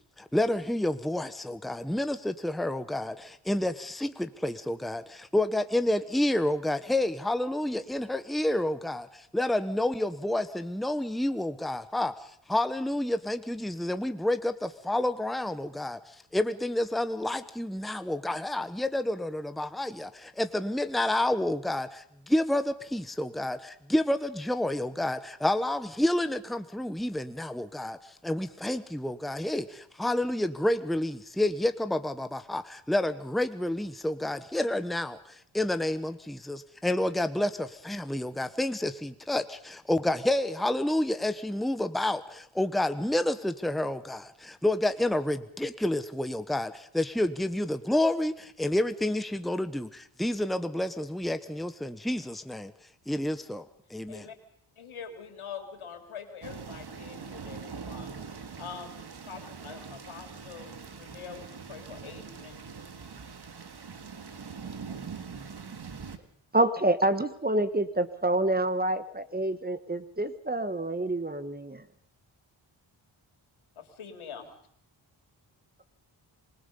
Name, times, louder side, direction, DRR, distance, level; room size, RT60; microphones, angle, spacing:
voice 1, 0.2-16.0 16.3-52.7 53.1-54.2, left 1 dB, ahead, 10 dB, 1.1 m, -29 dB
voice 2, 54.8-58.1 58.6-59.0 59.3-62.6 73.8-74.5, left 7 dB, 80° left, 6 dB, 3.6 m, -44 dB
sound 1, 56.4-66.2, right 5 dB, 55° right, 2.1 m, -43 dB
voice 3, 66.5-71.9, right 2 dB, 20° right, 12 dB, 1.5 m, -27 dB
26.5 x 20.5 x 5.4 m, 0.68 s
cardioid pair, 80°, 48 cm